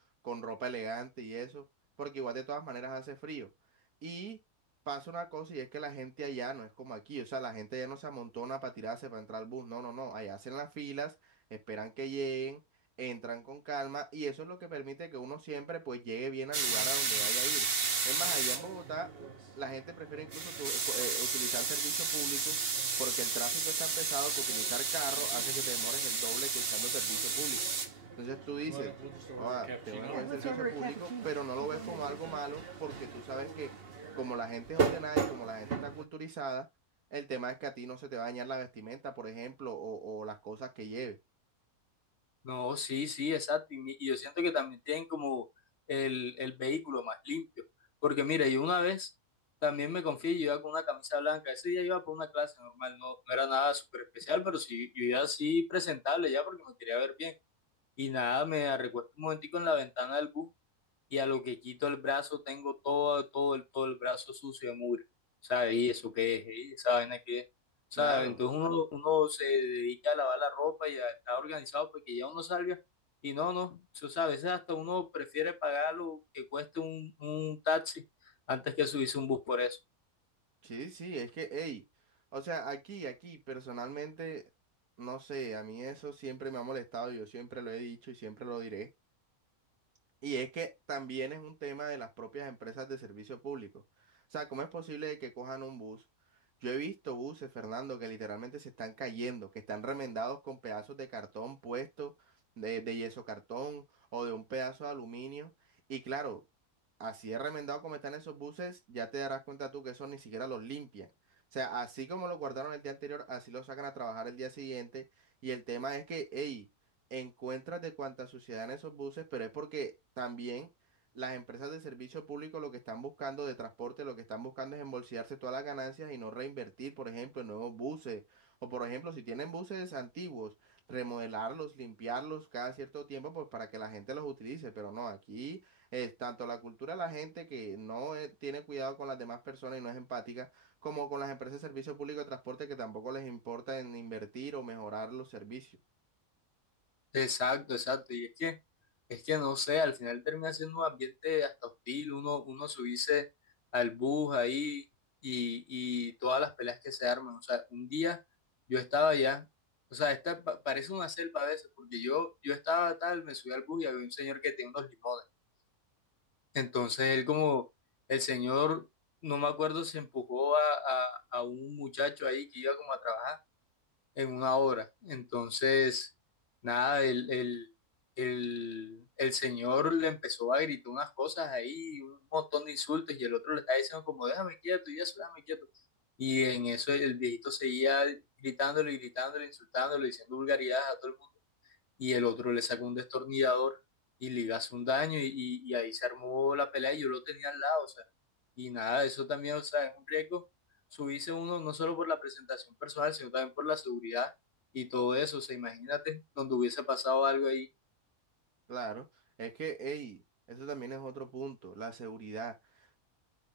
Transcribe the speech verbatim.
con ropa elegante y eso, porque igual de todas maneras hace frío. Y pasa una cosa y es que la gente allá no es como aquí, o sea, la gente allá no se amontona para tirarse para entrar al bus, no, no, no, allá hacen las filas, esperan que lleguen, entran con calma y eso es lo que permite que uno siempre pues llegue bien al lugar a donde vaya a ir. Es más, allá en Bogotá la gente prefiere incluso tu, eh, utilizar servicio público porque el tráfico es tan pesado que utilizar carro hace que te demores el doble que usando servicio público. Entonces tú dices, ah, te voy a coger el servicio público, pero no lo ves como algo malo porque tú sabes que como la gente es ordenada y como la gente está culturizada, el tema es que a ti no se te va a dañar la vestimenta, por ejemplo, o, o las cosas que lleves. No, sí, sí, exacto. Y, y yo siento que también tienen como el, el vehículo más limpio. Porque mira, yo una vez también me confié, yo iba con una camisa blanca. Ese día iba por una clase normal, no, no era nada súper especial, pero sí, yo iba así presentable ya porque me quería ver bien. Y nada, me recuesto un momentico en la ventana del bus y a lo que quito el brazo tengo todo, todo, el, todo el brazo sucio de mugre. ¿Sabes? ¿Y eso qué es? ¿Y esa vaina qué es? ¿Sabes? Claro. Entonces uno, uno se dedica a lavar la ropa y a estar organizado porque ya uno salga y no, no, o sea, a veces hasta uno prefiere pagar lo que cueste un, un taxi antes que subirse un bus por eso. Sí, sí, es que, hey, o sea, aquí, aquí, personalmente, no sé, a mí eso siempre me ha molestado, yo siempre lo he dicho y siempre lo diré. Y es que también es un tema de las propias empresas de servicio público. O sea, ¿cómo es posible que cojan un bus? Yo he visto buses, Fernando, que literalmente se están cayendo, que están remendados con pedazos de cartón puestos, de, de yeso cartón o de un pedazo de aluminio. Y claro, así de remendado como están esos buses, ya te darás cuenta tú que eso ni siquiera los limpian. O sea, así como lo guardaron el día anterior, así lo sacan a trabajar el día siguiente. Y el tema es que, hey, encuentras de cuánta suciedad en esos buses, pero es porque también las empresas de servicio público lo que están buscando de transporte, lo que están buscando es embolsillarse todas las ganancias y no reinvertir, por ejemplo, en nuevos buses. O por ejemplo, si tienen buses antiguos, remodelarlos, limpiarlos cada cierto tiempo, pues para que la gente los utilice. Pero no, aquí es tanto la cultura de la gente que no eh, tiene cuidado con las demás personas y no es empática, como con las empresas de servicio público de transporte que tampoco les importa en invertir o mejorar los servicios. Exacto, exacto. Y es que, es que no sé, al final termina siendo un ambiente hasta hostil, uno, uno subirse al bus ahí y, y todas las peleas que se arman. O sea, un día yo estaba allá, o sea, esta pa- parece una selva a veces, porque yo, yo estaba tal, me subí al bus y había un señor que tenía unos limones. Entonces él como, el señor, no me acuerdo si empujó a, a, a un muchacho ahí que iba como a trabajar en una hora. Entonces, nada, el, el, el, el señor le empezó a gritar unas cosas ahí, un montón de insultos, y el otro le estaba diciendo como, déjame quieto, y eso, déjame quieto. Y en eso el viejito seguía gritándole, gritándole, insultándole, diciendo vulgaridades a todo el mundo. Y el otro le sacó un destornillador y le hace un daño, y, y, y ahí se armó la pelea y yo lo tenía al lado, o sea. Y nada, eso también, o sea, es un riesgo subirse uno no solo por la presentación personal, sino también por la seguridad y todo eso. O sea, imagínate donde hubiese pasado algo ahí. Claro, es que, hey, eso también es otro punto, la seguridad.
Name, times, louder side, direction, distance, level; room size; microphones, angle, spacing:
voice 1, 0.2-1.6 2.0-3.5 4.0-4.4 4.9-12.6 13.0-17.7 18.1-19.1 19.6-22.6 23.0-27.6 28.2-28.9 29.4-33.7 34.2-36.7 37.1-41.2 68.0-68.4 80.6-81.8 82.3-84.4 85.0-88.9 90.2-93.7 94.3-96.0 96.6-102.1 102.6-103.8 104.1-105.5 105.9-106.4 107.0-111.1 111.5-115.0 115.4-116.7 117.1-120.7 121.2-130.5 130.9-145.8 208.7-209.1 209.4-210.2 210.5-213.0, right 5 dB, 75° right, 2.0 m, -40 dB
sound 1, 16.5-36.0, right 5 dB, 45° right, 1.3 m, -34 dB
voice 2, 42.4-45.5 45.9-47.5 48.0-49.1 49.6-57.3 58.0-60.5 61.1-65.0 65.5-67.4 67.9-72.8 73.2-78.0 78.5-79.8 147.1-148.6 149.1-153.3 153.7-154.8 155.2-158.2 158.7-159.4 159.9-165.2 166.5-167.7 168.1-168.8 169.2-173.4 174.2-176.1 176.6-177.7 178.2-185.6 186.2-191.1 192.0-193.8 194.2-197.9 198.6-200.4 201.0-204.3 204.7-207.7, left 5 dB, 50° left, 1.0 m, -32 dB
9.4 x 3.7 x 3.9 m
omnidirectional pair, 1.6 m